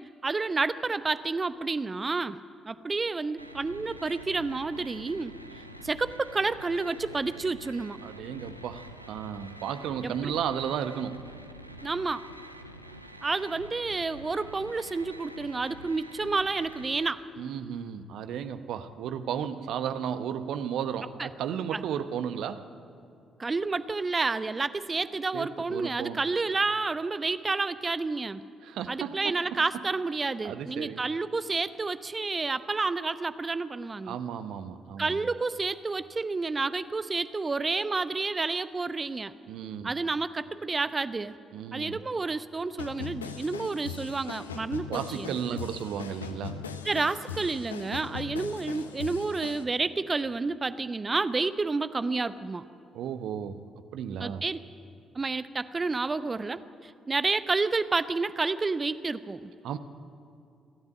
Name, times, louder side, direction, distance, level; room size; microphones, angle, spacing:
voice 1, 0.2-2.4 2.7-5.3 5.8-8.0 10.0-10.3 11.8-12.2 13.2-17.2 21.2-21.3 21.7-21.8 23.4-28.4 28.9-34.2 35.0-39.3 39.8-41.3 41.7-45.4 46.8-52.6 54.2-54.6 55.1-59.5, right 3 dB, 30° right, 0.8 m, -30 dB
sound 1, 3.4-17.1, right 1 dB, 90° right, 0.7 m, -47 dB
voice 2, 8.0-11.3 17.4-22.7 25.3-26.2 28.6-29.6 30.4-31.0 34.1-35.1 39.5-40.0 41.5-42.0 44.9-46.6 52.9-54.4 59.6-59.8, right 8 dB, 60° right, 1.0 m, -34 dB
sound 2, 42.8-49.6, left 6 dB, 80° left, 0.8 m, -40 dB
27.0 x 13.5 x 9.0 m
figure-of-eight pair, 40°, 0 cm